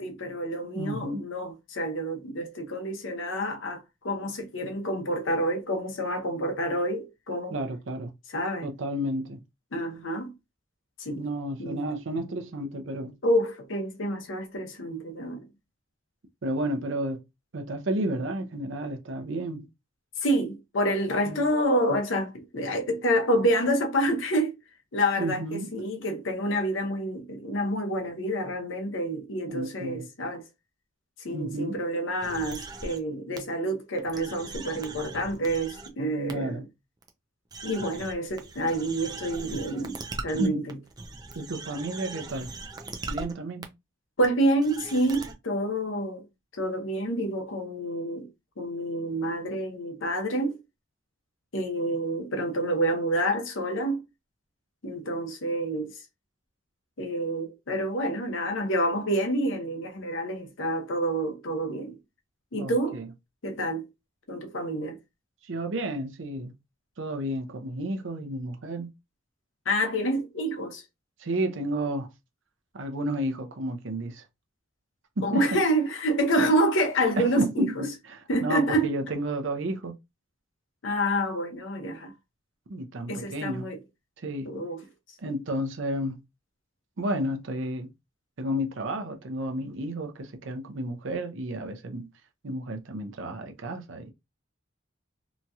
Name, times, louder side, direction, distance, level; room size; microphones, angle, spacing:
voice 1, 0.0-7.6 8.3-8.7 9.7-10.3 11.0-11.3 11.6-11.8 13.2-15.4 20.2-24.5 24.9-30.4 31.2-36.6 37.6-40.8 44.2-46.2 46.6-48.3 48.6-50.6 51.5-54.0 54.8-55.9 57.0-62.0 62.5-63.0 63.4-63.9 64.3-65.0 69.7-70.8 75.2-77.8 78.3-78.9 80.8-82.1 83.1-83.8 84.4-84.8, right 1 dB, 75° left, 0.8 m, -28 dB
voice 2, 0.7-1.3 7.5-8.1 8.6-9.4 11.2-13.2 16.4-17.2 17.5-19.7 21.3-21.5 25.2-25.7 29.5-30.1 31.3-31.8 36.3-36.7 40.3-40.6 41.4-42.5 43.1-43.7 62.6-63.1 65.4-66.5 67.0-68.9 71.2-72.1 72.7-74.2 75.2-75.4 77.2-80.0 82.7-83.7 84.2-84.5 85.2-86.2 87.0-87.9 88.4-92.1 92.4-94.1, right 1 dB, 70° right, 0.6 m, -31 dB
sound 1, 32.2-33.0 33.4-33.5 34.0-35.9 36.3-36.4 37.0-37.1 37.5-43.3 43.6-43.7 44.2-44.3 44.6-45.3, right 3 dB, 20° right, 0.4 m, -40 dB
2.9 x 2.8 x 2.3 m
head